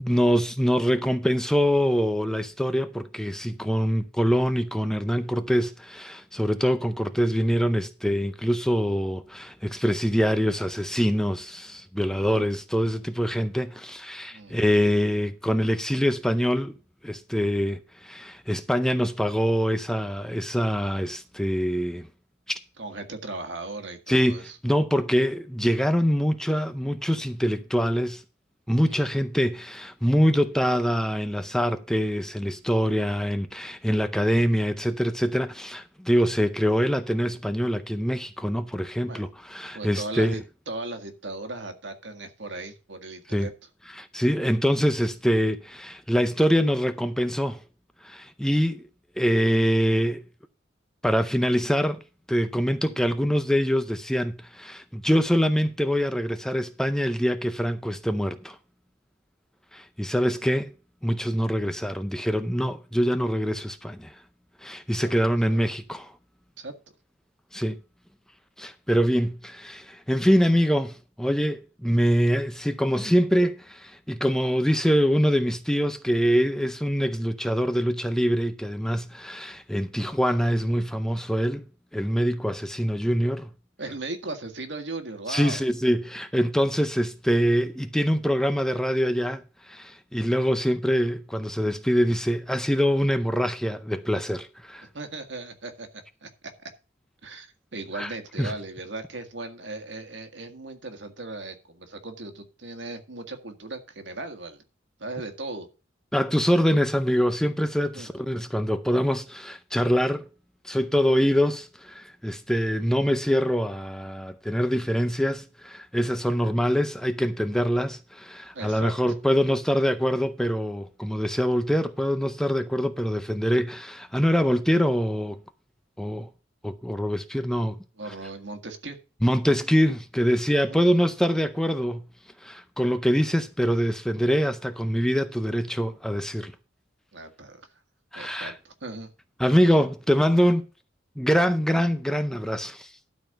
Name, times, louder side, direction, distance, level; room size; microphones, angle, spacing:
voice 1, 0.0-16.8 17.0-22.1 22.5-22.6 24.1-28.2 28.7-40.4 43.3-43.5 44.0-47.6 48.0-48.9 49.2-50.2 51.0-52.0 52.3-58.6 59.7-60.7 61.0-64.2 64.6-66.1 67.5-67.8 68.6-81.6 81.9-83.5 85.3-94.9 98.0-98.1 98.4-98.5 106.1-110.2 110.6-125.4 126.0-126.3 126.6-127.8 129.2-132.1 132.4-136.5 138.1-138.5 139.4-140.6 141.2-142.9, equal, 5° left, 0.5 m, -24 dB
voice 2, 22.8-24.6 28.8-29.2 39.0-39.3 39.7-43.5 65.0-65.7 66.6-66.7 83.8-85.6 94.9-96.3 96.6-96.7 97.2-104.6 105.0-105.7 107.9-108.1 118.5-118.9 127.9-129.0 130.6-130.9 137.1-137.6 138.1-139.1, right 2 dB, 75° right, 1.7 m, -37 dB
12.5 x 4.3 x 6.5 m
head